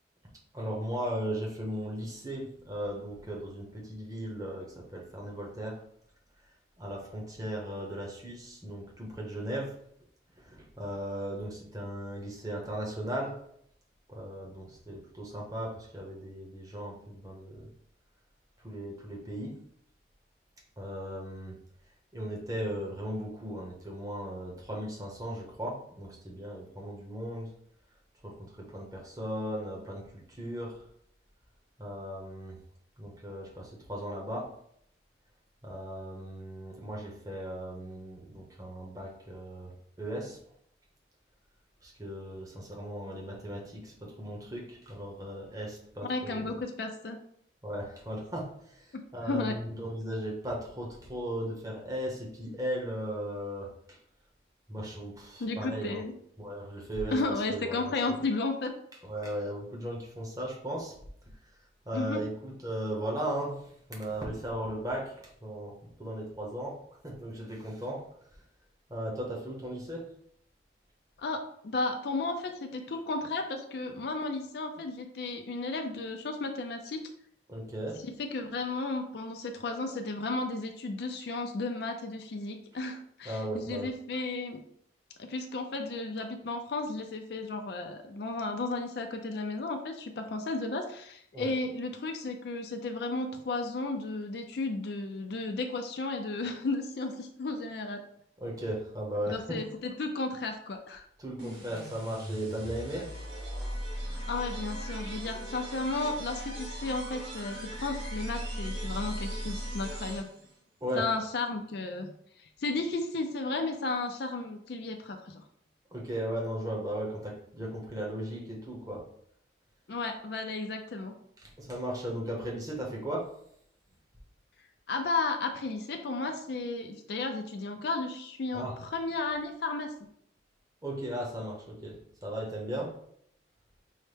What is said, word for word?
Alors moi, euh, j'ai fait mon lycée euh, donc, euh, dans une petite ville euh, qui s'appelle Ferney-Voltaire, à la frontière euh, de la Suisse, donc tout près de Genève. Euh, donc c'était un lycée international, euh, donc c'était plutôt sympa parce qu'il y avait des, des gens un peu, ben, de tous les, tous les pays. Euh, et on était euh, vraiment beaucoup, hein. On était au moins euh, trois mille cinq cents je crois, donc c'était bien, il y avait vraiment du monde. Je rencontrais plein de personnes, euh, plein de cultures. Euh, donc euh, j'ai passé trois ans là-bas. Euh, Moi j'ai fait euh, donc un bac euh, E S parce que sincèrement les mathématiques c'est pas trop mon truc. Alors euh, S pas Ouais, comme trop. beaucoup de personnes. Ouais, voilà. Ouais. Euh, j'envisageais pas trop trop de faire S et puis L. Euh, moi je suis pff, Du coup, pareil, hein. t'es... Ouais, j'ai fait E S parce Ouais, que c'est voilà, c'est- compréhensible en fait. ouais, ouais, il y a beaucoup de gens qui font ça, je pense. Euh, Mhm. écoute, euh, voilà, hein, on a réussi à avoir le bac dans- pendant les trois ans, donc j'étais content. Euh, toi, t'as fait où ton lycée? Ah, bah pour moi en fait c'était tout le contraire parce que moi mon lycée en fait j'étais une élève de sciences mathématiques, Ok, ce qui fait que vraiment pendant ces trois ans c'était vraiment des études de sciences, de maths et de physique. ah ouais, Je les ai bah, fait, puisqu'en fait je- j'habite pas en France, je les ai fait genre euh, dans un, dans un lycée à côté de la maison. En fait je suis pas française de base. ouais, Et le truc c'est que c'était vraiment trois ans de d'études de, de- d'équations et de, de sciences en général. ok, ah bah Genre ouais, c'est- c'était tout le contraire quoi. tout le contraire, ça marche, et t'as bien aimé? Ah ouais, bien sûr. Je veux dire, sincèrement, lorsque tu sais en fait euh, que prof, les maths, c'est c'est vraiment quelque chose d'incroyable. Ça a Ouais, un charme que... C'est difficile, c'est vrai, mais ça a un charme qui lui est propre, genre. ok, ouais, non, je vois, bah ouais, quand t'as bien compris la logique et tout, quoi. Ouais, voilà, exactement. Ça marche, donc après le lycée, t'as fait quoi? Ah bah, après lycée, pour moi, c'est... D'ailleurs, j'étudie encore, je suis en Ah, première année pharmacie. ok, ah, ça marche, ok, ça va, et t'aimes bien?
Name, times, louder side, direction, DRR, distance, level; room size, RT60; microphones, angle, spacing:
voice 1, 0.5-5.8 6.8-9.7 10.4-13.4 14.1-17.7 18.6-19.6 20.8-21.5 22.1-27.5 28.2-30.8 31.8-32.6 33.0-34.5 35.6-39.7 40.0-40.4 41.8-46.5 47.6-48.9 49.1-54.0 54.7-56.0 56.4-57.2 57.5-57.9 59.1-60.9 61.9-63.6 63.9-68.0 68.9-70.1 77.5-78.0 83.2-83.9 91.3-91.5 98.4-99.6 101.2-103.1 110.8-111.1 115.9-119.0 121.4-123.3 128.5-128.8 130.8-132.9, right 1 dB, 20° right, -2 dB, 0.8 m, -37 dB
voice 2, 46.1-47.2 49.2-49.6 55.4-56.1 57.1-58.7 61.9-62.2 71.2-77.0 78.0-84.6 85.2-98.0 99.3-101.1 103.0-103.1 103.9-110.3 110.9-112.1 112.4-115.4 119.9-121.2 124.9-129.9, left 3 dB, 60° left, 5 dB, 0.4 m, -34 dB
sound 1, 101.4-110.5, equal, 85° right, 1.6 m, -38 dB
5.5 x 2.1 x 3.3 m, 0.67 s
head